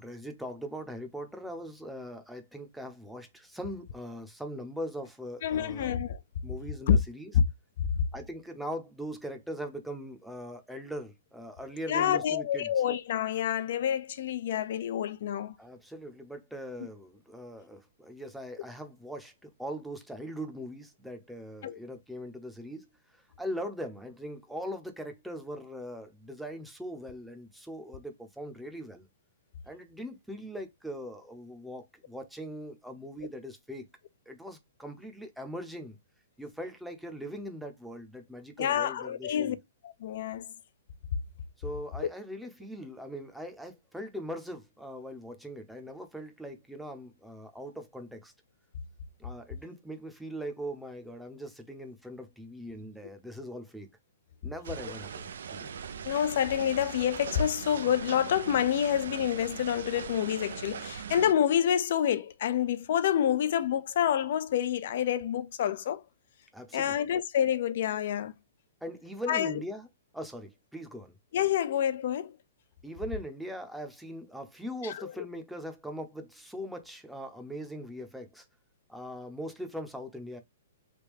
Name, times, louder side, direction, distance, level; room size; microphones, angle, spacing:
voice 1, 0.0-6.0 6.4-7.3 8.1-12.7 15.6-19.3 19.6-29.1 29.7-33.8 34.3-36.0 36.4-39.6 41.6-48.3 49.2-53.9 54.4-55.7 66.5-67.0 68.8-69.9 70.1-71.2 72.8-78.4 78.9-80.4, equal, ahead, 0.7 m, -41 dB
voice 2, 5.4-6.2 6.9-7.0 7.3-7.4 8.0-8.1 11.9-15.5 21.6-21.8 38.6-39.6 39.8-40.5 56.0-66.0 66.7-68.3 69.3-69.5 71.3-72.3, left 9 dB, 60° left, 0.5 m, -27 dB
sound 1, 54.6-61.3, right 7 dB, 75° right, 0.4 m, -40 dB
3.5 x 2.2 x 3.3 m
hypercardioid pair, 135°, 0 cm